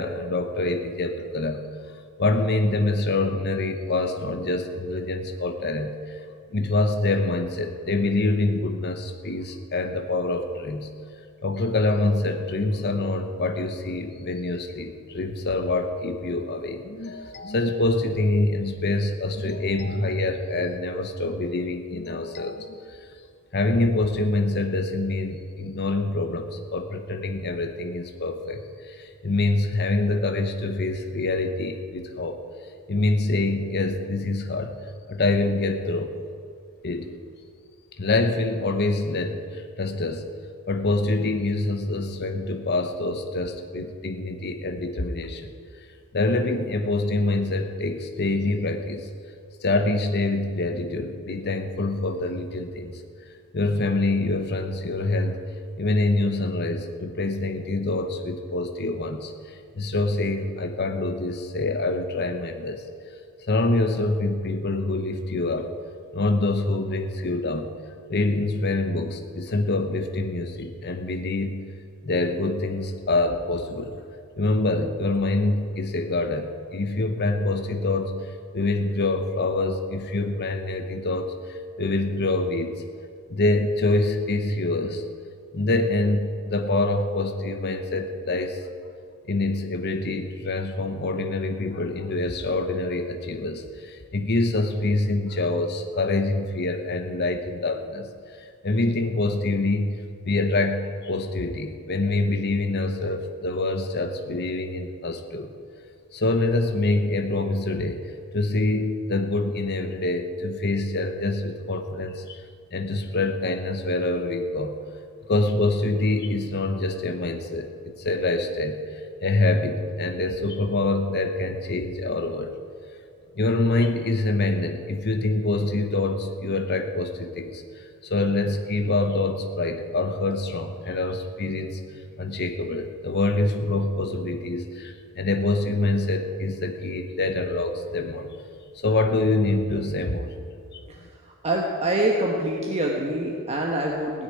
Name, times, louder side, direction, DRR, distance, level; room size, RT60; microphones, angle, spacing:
voice 1, 0.0-1.7 2.2-6.2 6.5-10.9 11.4-23.0 23.5-32.4 32.9-34.7 35.1-36.1 36.8-37.1 38.0-40.3 40.7-45.5 46.1-49.1 49.6-52.9 53.5-55.4 55.8-62.8 63.5-65.7 66.1-67.7 68.1-71.6 72.0-74.0 74.4-82.8 83.3-85.0 85.5-88.7 89.3-98.1 98.4-100.0 100.2-105.5 106.1-108.0 108.3-112.4 112.7-114.8 115.3-122.5 123.4-138.4 138.8-140.3 141.0-141.1, left 2 dB, 50° left, 6 dB, 0.8 m, -25 dB
voice 2, 141.4-144.2, right 1 dB, 30° right, 0 dB, 1.2 m, -25 dB
16.5 x 6.6 x 9.9 m, 2.3 s
head